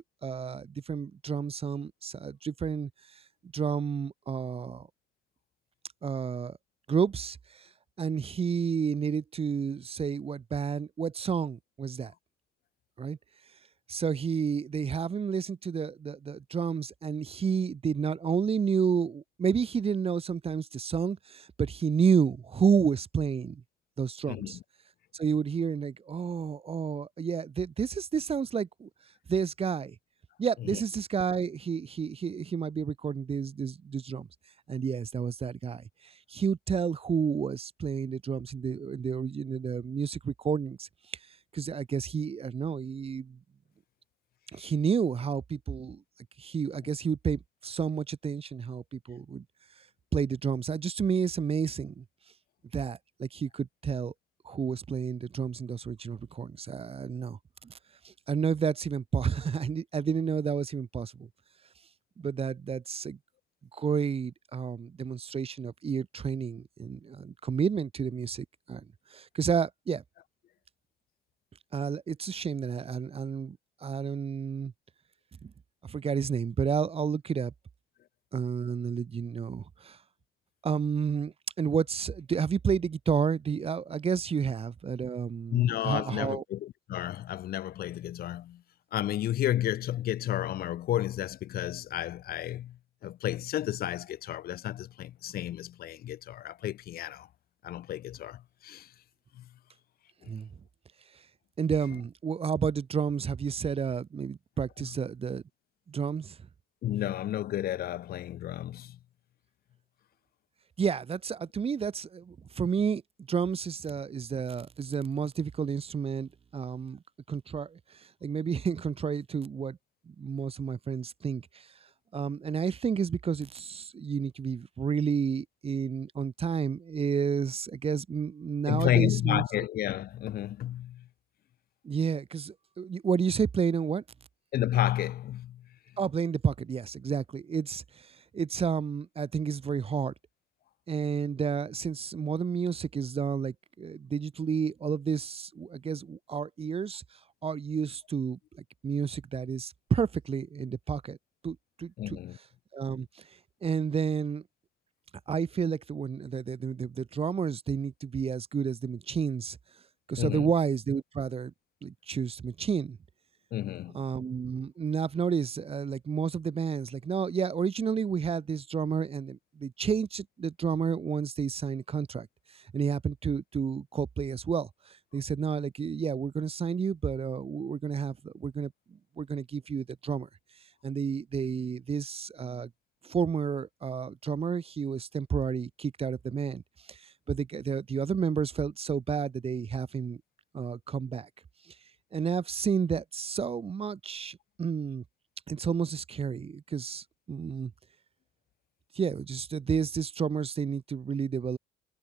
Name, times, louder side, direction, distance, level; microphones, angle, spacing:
voice 1, 0.0-2.9 3.5-4.9 6.0-6.6 6.9-7.7 8.0-12.1 13.0-13.2 13.9-23.6 24.0-24.6 25.1-28.9 29.3-29.9 30.4-34.3 34.7-41.2 41.5-43.4 44.5-46.0 46.4-49.4 50.1-52.0 52.7-54.1 54.4-57.8 58.0-61.3 62.2-63.2 63.7-70.0 71.7-74.7 75.4-75.5 75.8-77.5 78.3-80.0 80.6-86.4 100.3-100.5 101.6-105.4 105.9-106.4 110.8-113.0 113.3-117.0 117.3-119.8 120.1-121.7 122.1-129.4 131.8-134.0 136.0-140.1 140.9-147.0 147.4-148.4 148.8-151.2 151.4-152.2 152.7-153.1 153.6-154.4 155.3-159.6 160.1-161.5 161.8-163.0 163.9-172.3 172.5-178.7 179.2-180.3 180.8-182.7 183.0-186.6 186.9-190.2 190.5-191.3 192.1-195.0 195.5-197.7 198.9-201.6, right 6 dB, 35° right, 1.8 m, -31 dB
voice 2, 24.3-24.6 30.6-30.8 85.5-88.6 88.9-97.3 97.6-98.9 99.4-99.5 104.8-104.9 106.8-109.0 128.7-131.1 134.5-135.6 152.0-152.4 160.2-160.5 163.5-164.1, left 12 dB, 65° left, 2.6 m, -31 dB
cardioid pair, 110°, 17 cm